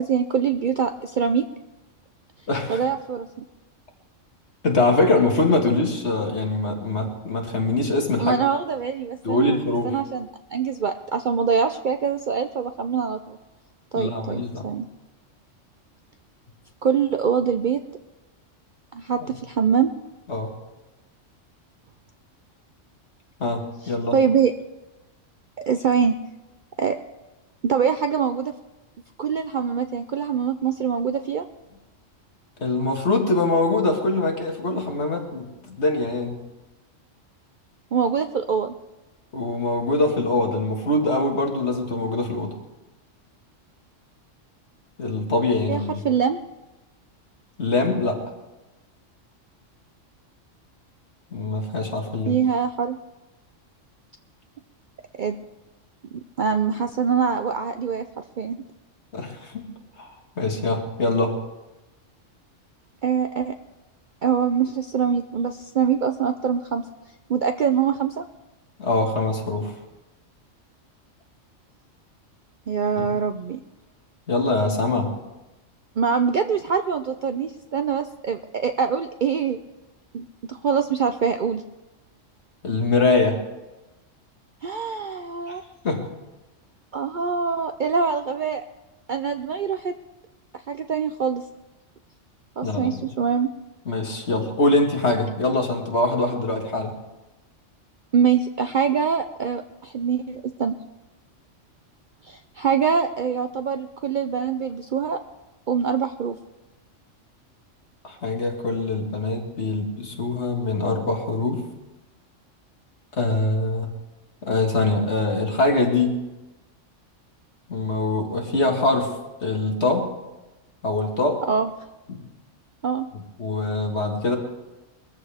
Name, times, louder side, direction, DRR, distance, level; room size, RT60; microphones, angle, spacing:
voice 1, 0.0-1.4 2.7-3.4 8.2-13.4 13.9-14.9 16.8-17.8 18.9-19.9 24.1-24.5 25.6-26.2 26.8-27.0 27.6-28.5 29.2-31.5 37.9-38.7 45.7-46.4 52.3-53.0 55.2-55.4 56.4-58.0 58.4-58.6 63.0-63.5 64.2-66.8 67.3-68.2 72.7-73.6 76.0-79.6 80.1-81.6 84.6-85.6 86.9-88.6 89.1-89.9 90.7-91.4 92.6-93.5 98.1-100.7 102.2-105.2 105.7-106.4 121.5-121.7 122.8-123.1, right 6 dB, 55° right, 8 dB, 0.5 m, -24 dB
voice 2, 2.5-2.8 4.6-8.4 9.2-10.0 14.0-14.7 20.3-20.5 23.4-24.2 32.6-36.4 39.3-42.5 45.0-46.0 47.6-48.2 51.3-52.4 59.1-59.7 60.0-60.1 60.4-61.4 68.8-69.8 73.0-73.1 74.3-75.2 82.6-83.4 85.5-85.6 85.8-86.1 92.6-93.0 93.9-96.9 108.0-111.6 113.1-113.9 114.4-116.2 117.7-119.1 119.4-120.1 120.8-121.4 122.1-122.2 123.1-124.4, left 2 dB, 60° left, 1 dB, 2.2 m, -23 dB
21.5 x 14.0 x 3.5 m, 1.1 s
omnidirectional pair, 1.3 m